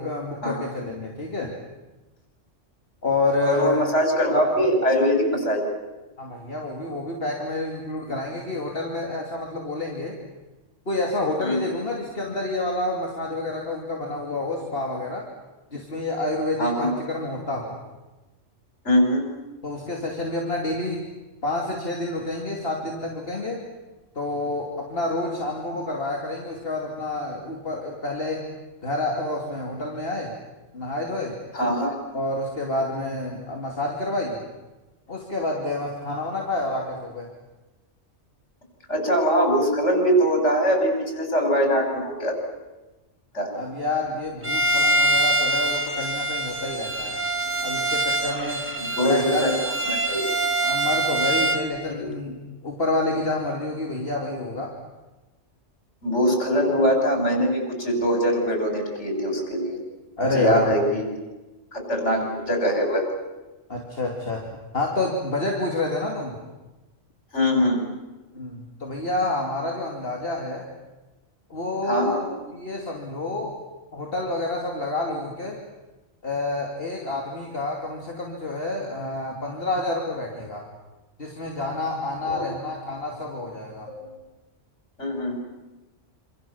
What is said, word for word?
Book करके चलेंगे, ठीक है। और वो मसाज करवाओ भी, आयुर्वेदिक मसाज है। हाँ भैया, वो भी वो भी पैक में इंक्लूड कराएंगे कि होटल में ऐसा मतलब बोलेंगे, कोई ऐसा होटल ही देखूंगा जिसके अंदर ये वाला मसाज वगैरह का उनका बना हुआ हो, स्पा वगैरह, जिसमें ये आयुर्वेदिक पंचकर्म होता हो। तो उसके सेशन भी अपना डेली पाँच से छः दिन रुकेंगे, सात दिन तक रुकेंगे। तो अपना रोज शाम को वो करवाया करेंगे। उसके बाद अपना ऊपर पहले घर उसमें होटल में आए, नहाए धोए, हाँ, और उसके बाद में मसाज करवाई, उसके बाद खाना वाना खाया और आके सो गए। अच्छा, वहाँ भूस्खलन भी तो होता है, अभी पिछले साल वायनाड में हो गया था। अब यार ये भूस्खलन वगैरह तो है, वो तो कहीं ना कहीं होता ही रहता है। अब इसके चक्कर में मर तो गई, लेकिन ऊपर वाले की जहाँ मर्जी होगी भैया वही होगा। भूस्खलन हुआ था, मैंने भी कुछ दो हजार रुपए डोनेट किए थे उसके लिए। अरे याद है कि खतरनाक जगह है वह। अच्छा अच्छा, हाँ तो बजट पूछ रहे थे ना तुम? हम्म तो भैया हमारा जो अंदाजा है वो, हाँ, ये समझो होटल वगैरह सब लगा लोगों के एक आदमी का कम से कम जो है पंद्रह हजार रुपये बैठेगा, जिसमें जाना आना रहना खाना सब हो जाएगा।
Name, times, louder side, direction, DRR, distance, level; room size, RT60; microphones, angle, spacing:
voice 1, 0.0-1.5 3.0-3.8 4.3-4.6 6.2-10.2 10.9-15.2 15.7-17.8 19.6-21.1 21.4-23.6 24.1-28.5 28.8-30.3 30.7-31.4 32.1-34.4 35.1-37.3 43.5-47.2 47.6-48.6 49.0-49.6 50.6-52.4 52.6-54.7 56.6-56.7 60.2-60.8 63.7-64.5 64.7-66.4 68.3-70.7 71.5-73.6 73.9-75.6 76.2-80.6 81.2-83.9, left 2 dB, 50° left, 0 dB, 3.1 m, -28 dB
voice 2, 3.4-5.6 11.4-11.7 16.6-16.9 18.8-19.3 31.5-31.9 38.9-42.4 43.3-43.5 48.8-49.5 49.9-50.2 52.0-52.1 56.0-59.8 60.2-61.0 61.7-63.0 67.3-67.8 71.9-72.2 82.2-82.4 83.9-84.1 85.0-85.4, equal, 70° left, 2 dB, 7.1 m, -22 dB
Bowed string instrument, 44.4-51.7, right 1 dB, 10° right, 2.1 m, -24 dB
27.0 x 26.5 x 7.2 m, 1.1 s
omnidirectional pair, 1.2 m